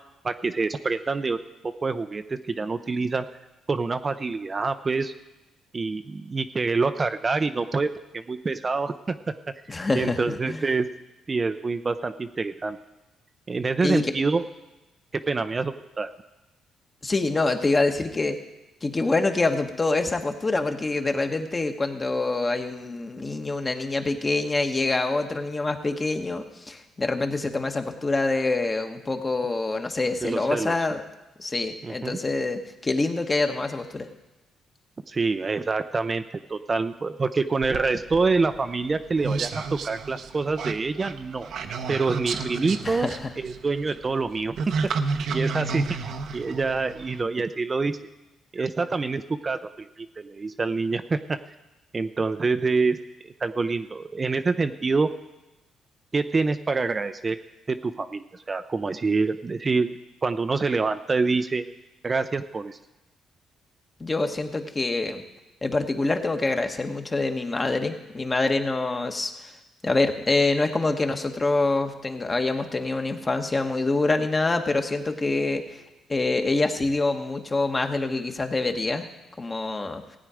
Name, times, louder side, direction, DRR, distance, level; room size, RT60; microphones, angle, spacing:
voice 1, 0.2-1.4 1.6-3.2 3.7-5.1 5.7-7.9 8.1-9.3 9.9-10.9 11.3-12.8 13.5-14.4 15.1-16.1 30.2-30.7 31.8-32.2 35.1-36.2 36.5-41.5 41.9-43.1 43.4-44.6 45.3-45.8 46.3-48.0 48.5-51.4 51.9-53.0 53.2-55.1 56.1-57.4 57.7-59.9 60.2-61.6 62.0-62.8, right 4 dB, 30° right, 9 dB, 0.5 m, -26 dB
voice 2, 9.7-10.6 13.8-14.0 17.0-18.4 18.8-31.0 31.4-34.1 42.8-43.3 64.0-65.2 65.6-69.5 69.8-75.8 76.1-79.1 79.4-80.0, left 3 dB, 25° left, 6 dB, 1.3 m, -26 dB
sound 1, 37.6-47.2, right 4 dB, 70° right, 0.9 m, -31 dB
16.5 x 9.0 x 4.9 m, 1.0 s
cardioid pair, 90°, 0 cm